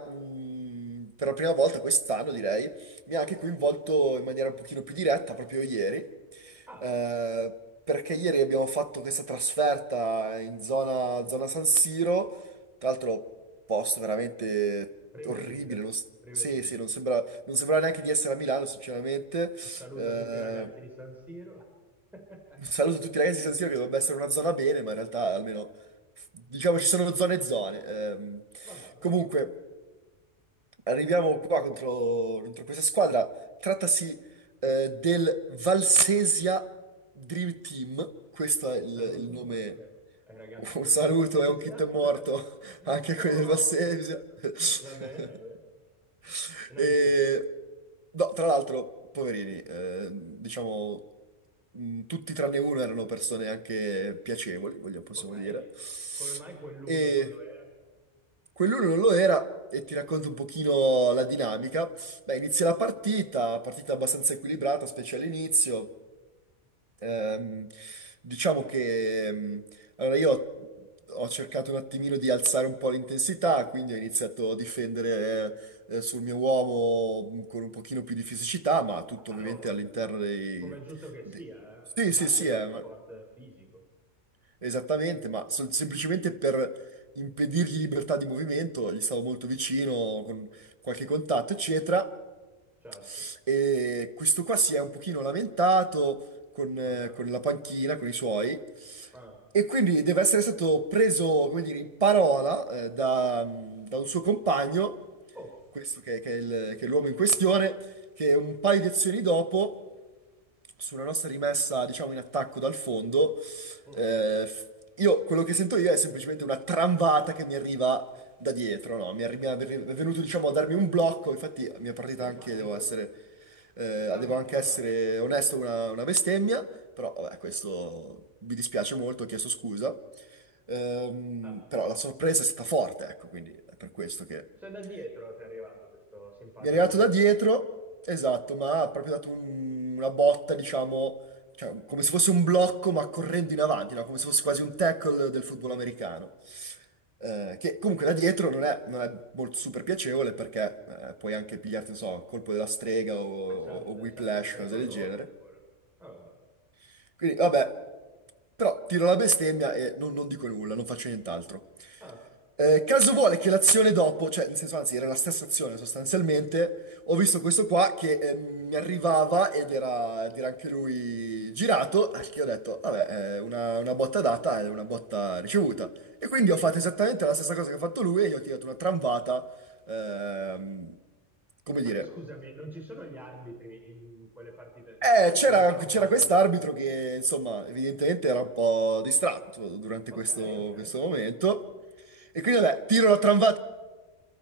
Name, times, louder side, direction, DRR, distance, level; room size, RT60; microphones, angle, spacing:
voice 1, 0.0-6.1 6.3-6.5 6.8-7.5 7.9-12.3 12.8-13.2 13.7-14.9 15.2-16.0 16.4-20.7 22.7-25.7 26.5-28.7 29.0-29.5 30.9-33.3 33.6-34.2 34.6-36.7 37.2-39.7 40.6-44.8 45.2-45.3 46.2-47.4 48.1-48.9 49.1-51.0 51.7-55.6 56.0-56.3 56.9-57.3 58.6-65.9 67.0-69.6 70.0-70.4 71.1-75.6 75.9-80.7 82.0-82.8 84.6-86.7 87.2-90.5 90.9-92.1 93.1-96.2 96.6-99.1 99.5-104.9 106.1-107.8 108.2-109.7 110.8-114.6 115.0-118.1 118.4-123.1 123.8-126.7 127.0-130.0 130.7-134.4 136.6-137.7 138.1-141.2 141.6-146.8 147.2-155.2 157.2-157.7 158.6-162.0 162.6-175.9 176.2-179.4 179.9-180.9 181.7-182.1 185.0-191.6 192.1-193.6, right 3 dB, 30° right, 11 dB, 1.0 m, -27 dB
voice 2, 15.1-15.8 16.2-16.8 19.6-21.7 22.1-22.8 23.3-23.4 28.6-29.2 38.7-39.9 40.3-42.2 42.8-43.9 44.5-45.6 46.7-47.2 55.2-55.6 56.2-57.7 79.3-79.9 80.6-83.8 92.8-93.3 96.8-97.2 99.1-99.4 105.3-105.6 113.9-114.1 122.2-122.9 124.1-124.9 131.4-131.6 134.6-137.2 153.5-155.6 156.0-156.3 162.0-162.3 176.5-176.7 181.8-186.3 190.1-190.9, right 1 dB, ahead, 1 dB, 3.9 m, -45 dB
28.5 x 26.0 x 4.5 m, 1.3 s
omnidirectional pair, 1.3 m